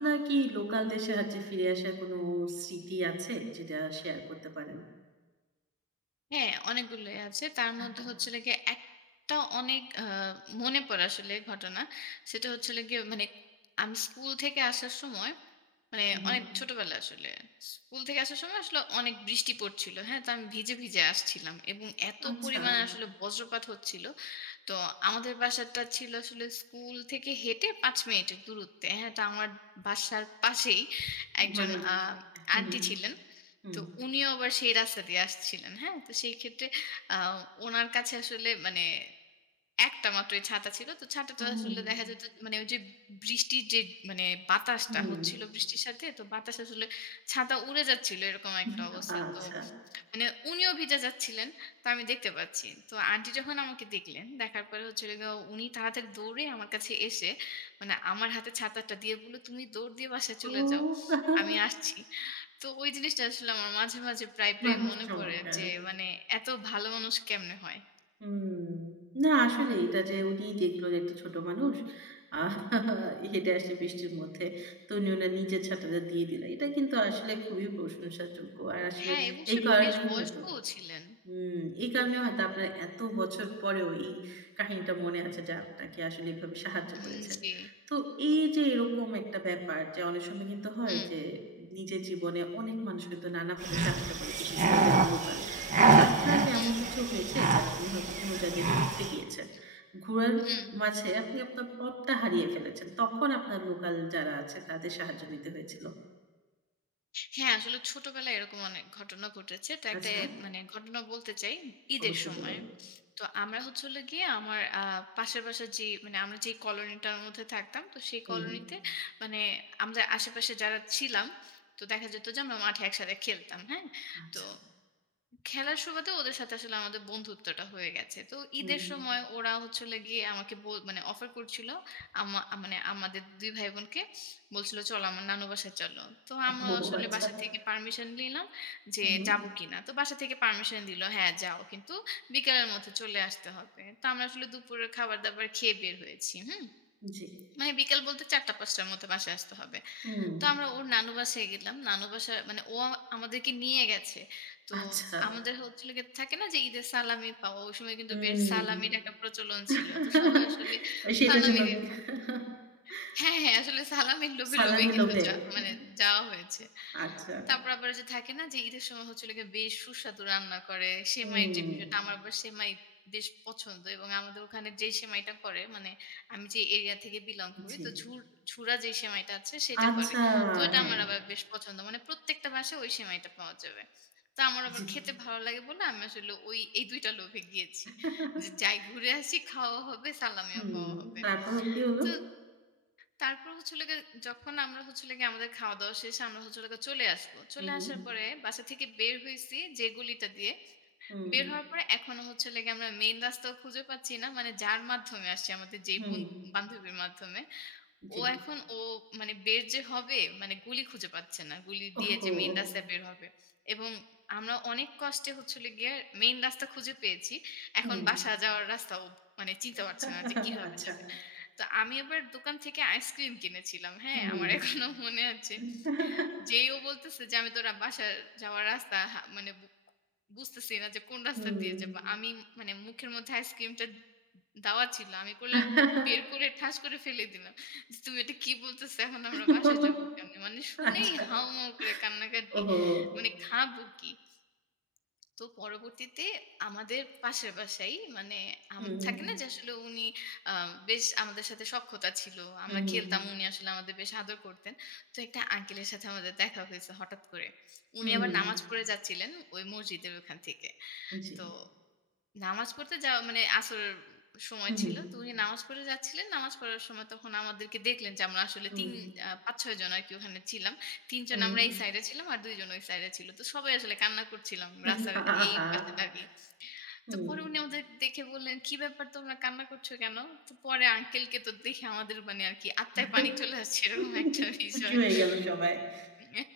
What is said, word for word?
আপনার কি লোকাল দেশের রাজ্যে ফিরে আসার কোনো স্মৃতি আছে যেটা শেয়ার করতে পারেন? হ্যাঁ, অনেকগুলোই আছে। তার মধ্যে হচ্ছে হলো গিয়ে একটা অনেক আ মনে পড়ে আসলে ঘটনা। সেটা হচ্ছে হলো গিয়ে মানে আমি স্কুল থেকে আসার সময় মানে হু, হু। অনেক ছোটবেলায় আসলে। স্কুল থেকে আসার সময় আসলে অনেক বৃষ্টি পড়ছিল। হ্যাঁ? তো আমি ভিজে, ভিজে আসছিলাম এবং এত আচ্ছা। পরিমাণে আসলে বজ্রপাত হচ্ছিল। তো আমাদের বাসাটা ছিল আসলে স্কুল থেকে হেঁটে পাঁচ মিনিটের দূরত্বে। হ্যাঁ? তো আমার বাসার পাশেই একজন মানে আ হুম, আন্টি হুম, ছিলেন। তো হুম। উনিও আবার সেই রাস্তা দিয়ে আসছিলেন। হ্যাঁ? তো সেই ক্ষেত্রে আ উনার কাছে আসলে মানে একটা মাত্রই ছাতা ছিল। তো ছাতাটা হুম, আসলে দেখা যেত মানে ওই যে বৃষ্টির যে মানে বাতাসটা হুম। হচ্ছিল বৃষ্টির সাথে, তো বাতাস আসলে ছাতা উড়ে যাচ্ছিল এরকম একটা অবস্থা। তো আচ্ছা। মানে উনিও ভিজে যাচ্ছিলেন। তো আমি দেখতে পাচ্ছি। তো আন্টি যখন আমাকে দেখলেন, দেখার পরে হচ্ছে হলো গিয়ে উনি তাড়াতাড়ি দৌড়ে আমার কাছে এসে মানে আমার হাতে ছাতাটা দিয়ে বলল, "তুমি দৌড় দিয়ে বাসায় চলে যাও। ও আমি আসছি।" তো ওই জিনিসটা আসলে আমার মাঝে, মাঝে প্রায়, প্রায় বাহ! মনে পড়ে যে চমৎকার। মানে এত ভালো মানুষ কেমনে হয়? হুম। না আসলে এটা যে উনি দেখলো যে একটা ছোট মানুষ আ হেঁটে আসছে বৃষ্টির মধ্যে। তো উনি উনার নিজের ছাতাটা দিয়ে দিলেন। এটা কিন্তু আসলে খুবই প্রশংসাযোগ্য। আর আসলে হ্যাঁ, এবং এই সে বেশ কারণেই হয়তো বয়স্কও ছিলেন। হুম, এই কারণে হয়তো আপনার এত বছর পরেও এই কাহিনীটা মনে আছে যে আপনাকে আসলে এভাবে সাহায্য উম করেছেন। জি। তো এই যে এরকম একটা ব্যাপার যে অনেক সময় কিন্তু হয় হুম, যে নিজের জীবনে অনেক মানুষ কিন্তু নানাভাবে সাহায্য করে, বিশেষ করে যারা লোকাল। তো আপনার কি এমন কিছু হয়েছে যে আপনি হয়তো কোন জায়গায় ঘুরতে গিয়েছেন। ঘোরার হুম। মাঝে আপনি আপনার পথটা হারিয়ে ফেলেছেন। তখন আপনার লোকাল যারা আছে তাদের সাহায্য নিতে হয়েছিল? হ্যাঁ, আসলে ছোটবেলায় এরকম অনেক ঘটনা ঘটেছে। তো একটা আচ্ছা, মানে ঘটনা বলতে চাই ঈদের অবশ্যই সময়। বলুন। তো আমরা হচ্ছে হলো গিয়ে আমার আ পাশের বাসার যে মানে আমরা যে কলোনিটার মধ্যে থাকতাম, তো সেই হুম, কলোনিতে মানে আমরা আশেপাশে যারা ছিলাম, তো দেখা যেত যে আমরা মাঠে একসাথে খেলতাম। হ্যাঁ? তো আচ্ছা। খেলার সুবাদে ওদের সাথে আসলে আমাদের বন্ধুত্বটা হয়ে গেছে। তো ঈদের হুম, সময় ওরা হচ্ছে হলো গিয়ে আমাকে বল মানে অফার করছিল। আমা মানে আমাদের দুই ভাই বোনকে বলছিল, "চলো আমার নানু বাসায় চলো।" তো আমরা ও আসলে আচ্ছা। বাসা থেকে পারমিশন নিলাম যে হুম, যাবো কিনা। তো বাসা থেকে পারমিশন দিল, "হ্যাঁ, যাও। কিন্তু বিকেলের মধ্যে চলে আসতে হবে।" তো আমরা আসলে দুপুরের খাবার-দাবার খেয়ে বের হয়েছি। হুম? জি। মানে বিকাল বলতে চারটা পাঁচটা টার মধ্যে বাসায় আসতে হবে। হুম, তো আমরা ওর নানু বাসায় গেলাম। নানু বাসায় মানে ও আমাদেরকে নিয়ে গেছে। তো আচ্ছা। আমাদের হচ্ছিল গিয়ে থাকে না যে ঈদের সালামি পাওয়া, ওই সময় কিন্তু বেশ হুম। সালামির একটা প্রচলন ছিল। তো সবাই আসলে সেটার সালামি জন্য দিত। হ্যাঁ, হ্যাঁ, আসলে সালামির লোভে, লোভেই সালামি কিন্তু লোভে। যা মানে যাওয়া হয়েছে। আচ্ছা। তারপর আবার যে থাকে না যে ঈদের সময় হচ্ছে হলো গিয়ে বেশ সুস্বাদু রান্না করে। সেমাইয়ের যে হুম, বিষয়টা, আমার আবার সেমাই বেশ পছন্দ এবং আমাদের ওখানে যে সেমাইটা করে মানে আমি যে এরিয়া থেকে বিলং করি জি। তো ঝুর ঝুরা যে সেমাইটা আছে সেটা করে। আচ্ছা, তো ওইটা আমার হ্যাঁ। আবার বেশ পছন্দ। মানে প্রত্যেকটা বাসায় ওই সেমাইটা পাওয়া যাবে। তো আমার আবার জি। খেতে ভালো লাগে বলে আমি আসলে ওই এই দুই টা লোভে গিয়েছি। যে যাই ঘুরে আসি, খাওয়াও হবে, সালামিও হুম, পাওয়া হবে। তারপর কি হলো? তো তারপর হচ্ছে হলো গিয়ে যখন আমরা হচ্ছে হলো গিয়ে আমাদের খাওয়া-দাওয়া শেষে আমরা হচ্ছে হলো গিয়ে চলে আসবো। চলে হুম, আসার পরে বাসা থেকে বের হইছি যে গলিটা দিয়ে, হুম, বের হওয়ার পরে এখনো হচ্ছে হলো গিয়ে আমরা মেইন রাস্তাও খুঁজে পাচ্ছি না। মানে যার মাধ্যমে আসছি আমাদের যেই হুম, বন বান্ধবীর মাধ্যমে, ও জি। এখন ও মানে বের যে হবে মানে গুলি খুঁজে পাচ্ছে না। গুলি দিয়ে যে ওহহো! মেইন রাস্তায় বের হবে। এবং আমরা অনেক কষ্টে হচ্ছে হলো গিয়ে মেইন রাস্তা খুঁজে পেয়েছি। এখন হুম। বাসা যাওয়ার রাস্তা ও মানে চিনতে পারছে না যে কিভাবে আচ্ছা। যাবে। তো আমি আবার দোকান থেকে আইসক্রিম কিনেছিলাম। হ্যাঁ? হুম। আমার এখনো মনে আছে। যেই ও বলতেছে যে, "আমি তোরা বাসায় যাওয়ার রাস্তা হা মানে বু বুঝতেছি না যে কোন রাস্তা দিয়ে হুম। যাবো।" আমি মানে মুখের মধ্যে আইসক্রিমটা দেওয়া ছিল। আমি করলাম কি বের করে ঠাস করে ফেলে দিলাম। যে, "তুমি এটা কি বলতেছো? এখন আমরা বাসায় যাবো কেমনে?" মানে শুনেই আচ্ছা। হাউমাউ করে কান্নাকাটি। ওহো! মানে খাবো কি? তো পরবর্তীতে আমাদের পাশের বাসায় মানে আম হুম, থাকে না যে আসলে উনি আ বেশ আমাদের সাথে সখ্যতা ছিল। আমরা হুম, খেলতাম, উনি আসলে আমাদের বেশ আদর করতেন। তো একটা আঙ্কেলের সাথে আমাদের দেখা হয়েছে হঠাৎ করে। উনি আবার হুম, নামাজ পড়ে যাচ্ছিলেন ওই মসজিদের ওখান থেকে। জি। তো নামাজ পড়তে যাওয়া মানে আসরের সময় হুম, ছিল। তো উনি নামাজ পড়ে যাচ্ছিলেন। নামাজ পড়ার সময় তখন আমাদেরকে দেখলেন যে আমরা আসলে তিন হুম, আ পাঁচ ছয় জন আরকি ওখানে ছিলাম। তিন জন হুম। আমরা এই সাইডে ছিলাম আর দুই জন ওই সাইডে ছিল। তো সবাই আসলে কান্না করছিলাম রাস্তার এই পাশে আহা! দাঁড়িয়ে। তো হুম। পরে উনি আমাদের দেখে বললেন, "কি ব্যাপার তোমরা কান্না করছো কেন?" তো পরে আঙ্কেলকে তো দেখে আমাদের মানে আরকি আত্মায় পানি চলে আসছে এরকম একটা খুশি বিষয়। হয়ে গেল সবাই।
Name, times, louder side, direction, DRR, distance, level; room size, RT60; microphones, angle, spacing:
voice 1, 0.0-4.8 7.8-7.9 16.1-16.4 22.2-22.8 31.5-31.8 32.5-32.8 33.6-33.9 41.4-41.9 44.9-45.3 48.7-49.7 60.4-61.6 64.6-64.8 65.1-65.7 68.2-80.5 81.2-105.9 109.9-110.3 112.0-112.6 118.3-118.5 124.2-124.5 128.6-128.8 136.6-137.3 139.0-139.3 147.0-147.3 150.0-150.4 154.7-155.3 158.1-158.7 159.7-162.6 162.9-163.2 164.6-165.7 166.9-167.5 171.2-171.8 177.6-177.9 179.8-181.0 184.8-184.9 188.0-188.5 190.5-192.1 197.6-197.9 201.1-201.4 206.0-206.3 208.0-208.3 212.0-212.6 217.8-218.1 220.0-221.0 224.1-224.5 225.6-226.3 231.4-231.9 235.5-236.1 239.3-240.0 240.8-241.3 241.8-242.0 242.5-243.1 248.8-249.2 252.7-253.1 258.0-258.4 261.1-261.4 264.7-265.0 268.7-268.9 271.3-271.6 274.8-275.8 277.1-277.4 283.0-283.3 284.0-284.5 284.7-286.1, right 2 dB, 50° right, 3 dB, 3.5 m, -32 dB
voice 2, 6.3-8.8 9.3-13.3 13.8-15.3 15.9-17.4 17.6-29.6 29.8-32.2 32.5-39.1 39.8-67.8 79.0-79.5 79.8-81.2 86.9-87.7 90.8-91.1 96.5-96.8 100.4-100.7 107.1-124.6 125.4-146.7 147.5-161.8 162.9-167.2 167.5-172.8 173.1-184.1 184.4-191.2 191.6-192.2 193.2-200.6 201.0-207.8 208.1-213.3 213.7-214.0 214.3-229.7 230.3-234.0 234.6-235.7 236.1-239.9 240.2-244.2 245.4-257.1 257.3-261.6 262.3-264.0 264.3-275.6 276.0-285.4 286.2-286.4, left 7 dB, 45° left, 13 dB, 0.8 m, -35 dB
sound 1, 93.6-99.2, right 3 dB, 35° right, 1.8 m, -27 dB
26.5 x 21.5 x 10.0 m, 1.3 s
head